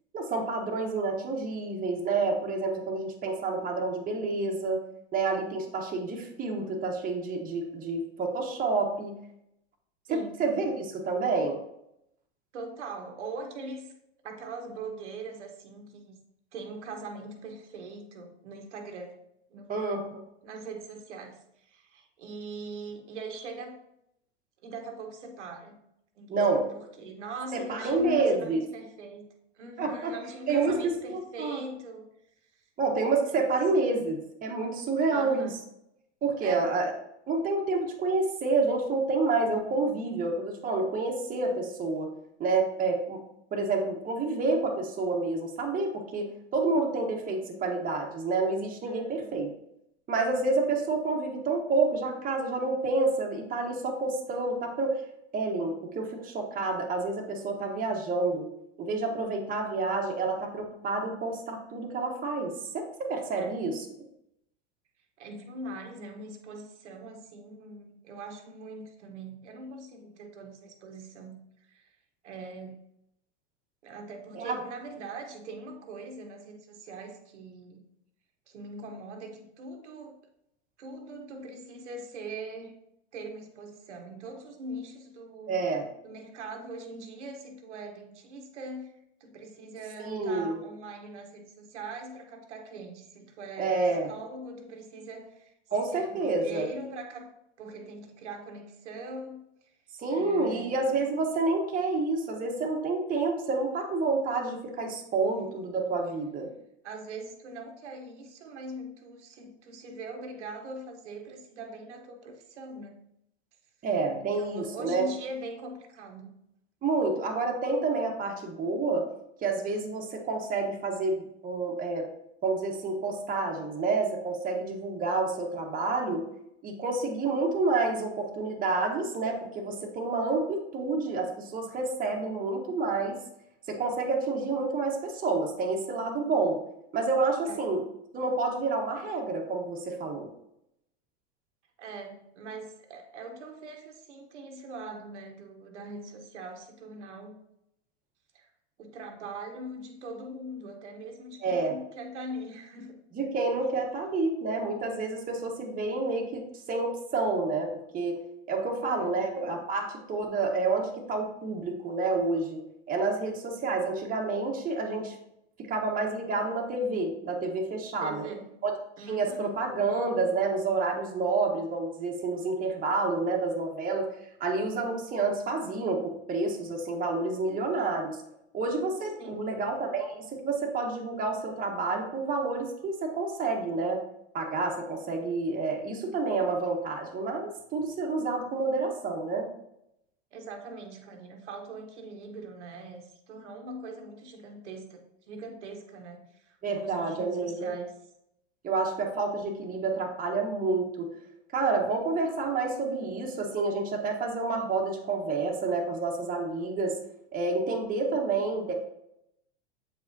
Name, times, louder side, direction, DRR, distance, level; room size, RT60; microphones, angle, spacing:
voice 1, 0.1-4.8 5.1-9.2 10.1-11.6 19.7-20.2 26.3-26.7 27.5-28.6 29.8-30.1 30.5-31.6 32.8-35.6 36.2-36.9 37.3-42.1 42.4-43.2 43.5-49.5 50.1-55.0 55.3-58.5 58.8-63.8 74.3-74.6 85.5-85.9 90.0-90.6 93.6-94.1 95.7-96.7 100.0-106.5 113.8-115.1 116.8-119.1 119.4-122.1 122.4-126.2 126.6-133.2 133.7-136.6 136.9-137.8 138.1-140.3 151.4-151.8 153.1-156.4 156.7-158.2 158.5-162.6 162.9-165.1 165.7-168.2 168.6-168.7 169.1-174.1 174.4-178.2 178.5-184.0 184.3-189.5 196.6-197.8 198.6-201.1 201.5-207.0 207.3-208.7, right 3 dB, 25° right, 1 dB, 1.2 m, -29 dB
voice 2, 10.1-10.4 12.5-13.9 14.2-16.2 16.5-19.2 19.5-19.7 20.4-23.8 24.6-25.8 26.2-29.3 29.5-32.1 33.3-33.5 35.1-35.5 36.4-36.7 48.9-49.4 63.4-63.6 65.2-71.4 71.7-71.9 72.2-72.8 73.8-77.8 78.5-80.2 80.8-82.7 83.1-85.6 86.0-88.9 89.2-95.5 95.9-97.3 97.6-99.4 100.1-100.7 106.8-113.0 114.2-116.3 137.5-137.6 141.8-147.4 148.3-148.5 148.8-153.0 158.5-159.2 168.0-168.6 169.0-169.6 179.0-179.6 190.3-197.9, right 2 dB, 80° right, 3 dB, 1.3 m, -42 dB
7.7 x 4.8 x 2.7 m, 0.79 s
hypercardioid pair, 110°, 35 cm